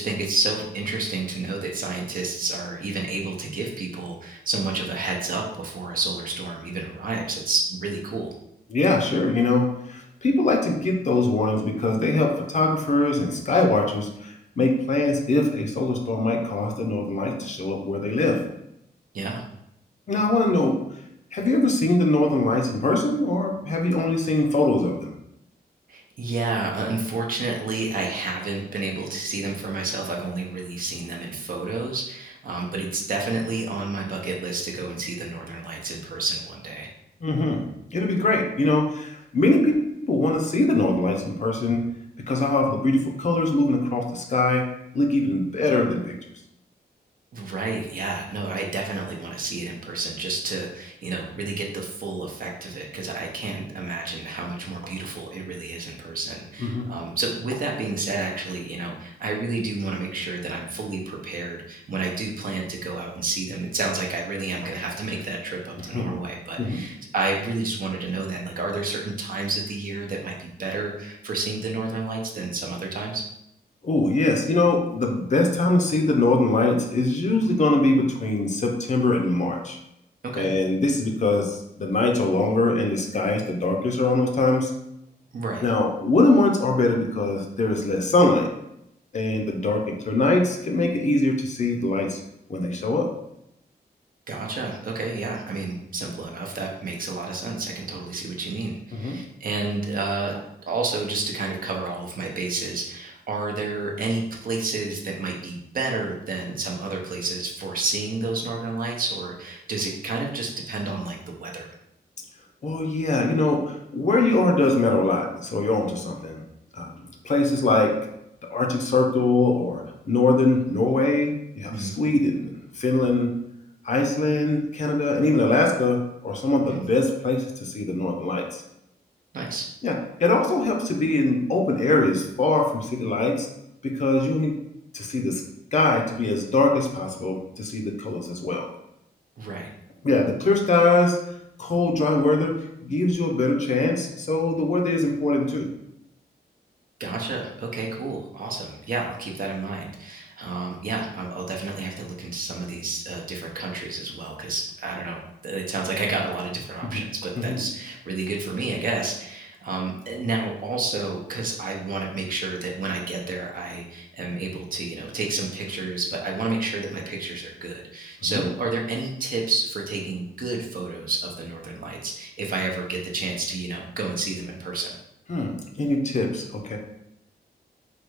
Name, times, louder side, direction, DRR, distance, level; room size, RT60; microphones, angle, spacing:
voice 1, 0.0-8.3 19.1-19.4 25.9-36.9 47.3-73.2 80.3-80.5 85.3-85.6 94.3-111.7 121.7-121.9 126.6-126.8 129.3-129.7 139.4-139.7 147.0-174.9, right 3 dB, 55° right, 0 dB, 0.6 m, -30 dB
voice 2, 8.7-18.4 20.1-20.8 21.3-25.2 37.2-37.6 37.9-39.7 40.0-41.8 42.3-44.7 44.9-46.1 56.6-56.9 65.9-66.2 66.6-66.8 73.8-79.8 80.3-84.7 85.6-88.5 89.1-92.2 92.5-93.1 98.9-99.2 112.6-116.4 116.7-118.0 118.5-123.4 123.8-128.6 129.8-129.9 130.2-133.5 133.8-134.5 134.9-135.4 135.7-138.7 140.0-141.2 141.6-142.5 142.8-145.7 156.9-157.0 157.4-157.6 168.3-168.5 175.3-176.8, left 2 dB, 45° left, 2 dB, 0.5 m, -22 dB
3.2 x 2.3 x 3.1 m, 0.78 s
wide cardioid pair, 130°, 17 cm